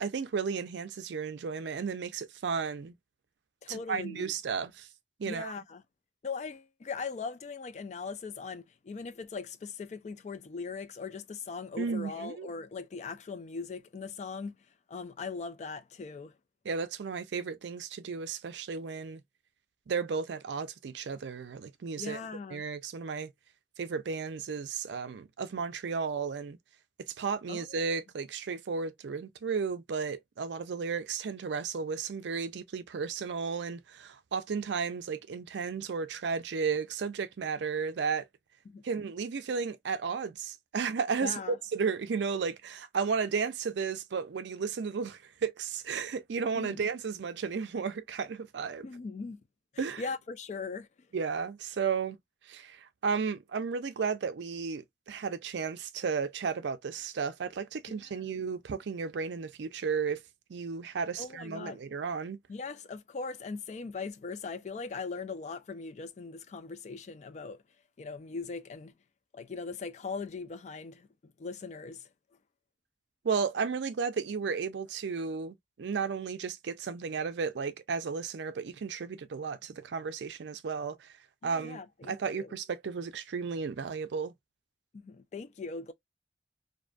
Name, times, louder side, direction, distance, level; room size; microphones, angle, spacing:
voice 1, 0.0-2.9 3.7-4.9 5.2-5.5 11.8-12.5 16.6-19.2 19.9-22.2 22.5-23.3 23.8-26.6 27.0-38.3 38.8-48.9 49.8-50.0 51.1-52.2 52.4-60.2 60.5-62.4 73.2-81.2 81.4-84.3, right 5 dB, 70° right, 0.4 m, -34 dB
voice 2, 3.6-4.3 5.3-5.8 6.2-14.5 14.9-16.3 22.0-22.7 27.5-27.8 38.7-38.8 41.2-41.6 46.6-46.8 48.8-49.4 49.7-50.9 57.9-58.3 61.2-61.8 62.5-67.6 68.0-68.9 69.3-71.1 71.4-72.0 81.4-82.5 84.9-85.9, left 4 dB, 40° left, 0.3 m, -40 dB
2.6 x 2.2 x 2.4 m
head